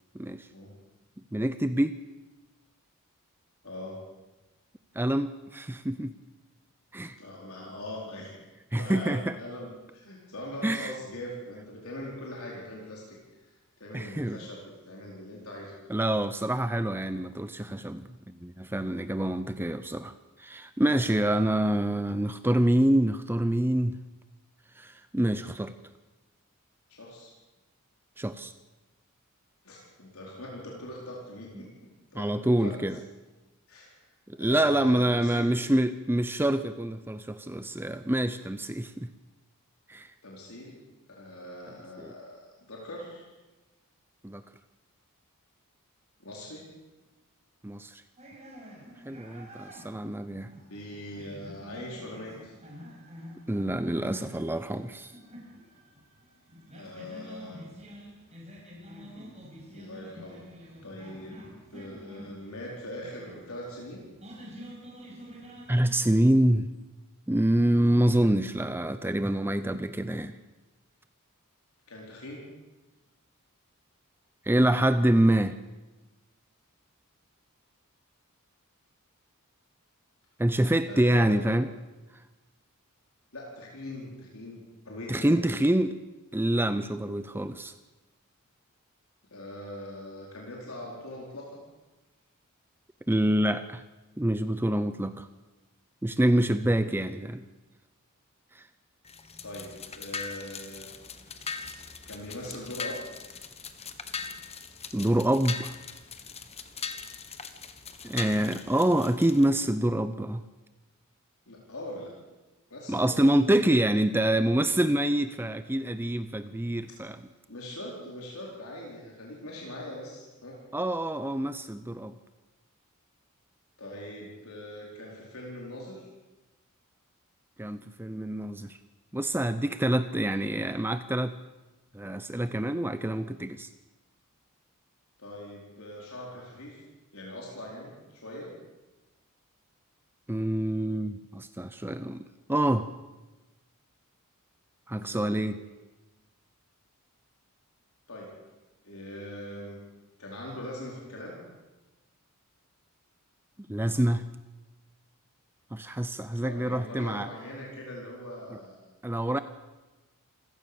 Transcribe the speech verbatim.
ماشي. بنكتب بيه. قلم. لا هو بصراحة حلوة يعني، ما تقولش خشب، يعني هي فعلا إجابة منطقية بصراحة. ماشي أنا. نختار مين نختار مين. ماشي اخترت. شخص. على طول كده. لا لا، ما أنا ما مش مش شرط يكون نختار شخص بس. ماشي تمثيل. تمثيل. ذكر. مصري. حلو أهو، أنت الصلاة على النبي يعني. لا للأسف، الله يرحمه. Claro, es el nombre آه oficial, es el, es la foto oficial de الله la mujer يرحمه. que le tocó. طيب Ajá, sí. آه مات في آخر ثلاث سنين. Atención, todo listo, preparado. ثلاث سنين. مم، ما أظنش، لا تقريبا هو ميت قبل كده يعني. كان تخين. إلى حد ما. كان شفت يعني آه فاهم. لا، تخين تخين أرويت. تخين تخين. لا مش اوفر ويت خالص. آه كان بيطلع بطولة مطلقة. لا مش بطولة مطلقة. مش نجم شباك يعني فاهم. طيب آه كان بيمثل دور أب. دور أب. آه, آه أكيد مثل دور أب آه. لا، اه ولا لا؟ ما مثل. أصل منطقي يعني، أنت ممثل ميت فأكيد قديم فكبير ف آه مش شرط مش شرط، عادي، خليك ماشي معايا بس، ها. آه آه مثل دور أب. طيب آه كان في فيلم الناظر. كان في فيلم الناظر. بص هديك تلات يعني، معاك تلات أسئلة كمان وبعد كده ممكن تجس. طيب آه شعره كان خفيف يعني، أصلع يعني شوية. امم أسطع شوية. آه معاك سؤالين. طيب آه كان عنده لازمة في الكلام. لازمة. مش حاسس حاسسك ليه اه يعني رحت له حاجة مع. معينة كده اللي هو. لو رحت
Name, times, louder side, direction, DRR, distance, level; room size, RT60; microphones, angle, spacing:
voice 1, 0.1-0.5 1.3-1.9 4.9-6.1 6.9-7.2 8.7-9.4 10.6-11.0 13.9-14.4 15.9-24.0 24.8-25.7 28.2-28.5 31.6-31.7 32.1-33.0 34.3-39.1 39.9-40.1 42.0-42.1 44.2-44.4 47.6-48.0 49.1-50.5 53.5-55.1 65.7-66.7 67.3-70.4 74.5-75.6 80.4-81.7 85.1-86.0 86.3-87.7 93.1-93.8 94.2-95.3 96.0-97.4 98.5-98.6 104.9-105.7 108.0-110.4 112.9-117.2 120.7-122.1 127.6-128.8 129.1-131.4 131.9-133.7 140.3-142.2 142.5-142.8 144.9-145.6 153.7-154.3 155.7-157.3 158.5-158.6 159.0-159.4, right 1 dB, 10° right, 11 dB, 0.6 m, -26 dB
voice 2, 3.6-4.0 7.2-8.3 8.8-13.2 13.4-13.5 13.8-15.8 26.9-27.3 29.6-31.7 32.1-32.3 32.6-32.7 33.7-34.0 34.4-35.5 40.2-40.8 41.2-43.3 46.2-46.7 50.7-52.5 56.7-57.6 59.7-60.4 60.8-61.4 61.7-64.0 71.9-72.4 80.8-81.5 83.3-85.4 89.3-91.6 96.8-97.2 99.4-100.9 102.1-103.0 111.5-112.1 112.7-113.2 116.9-117.0 117.5-120.6 123.8-126.1 135.2-136.8 137.1-138.5 144.9-145.5 148.1-148.3 148.8-149.8 150.2-151.4 156.3-158.8, left 1 dB, 70° left, -3 dB, 4.6 m, -41 dB
sound 1, 48.2-66.3, equal, 30° right, 5.5 m, -48 dB
sound 2, 99.0-109.5, left 5 dB, 30° left, 1.5 m, -40 dB
27.0 x 16.0 x 7.0 m, 1.1 s
head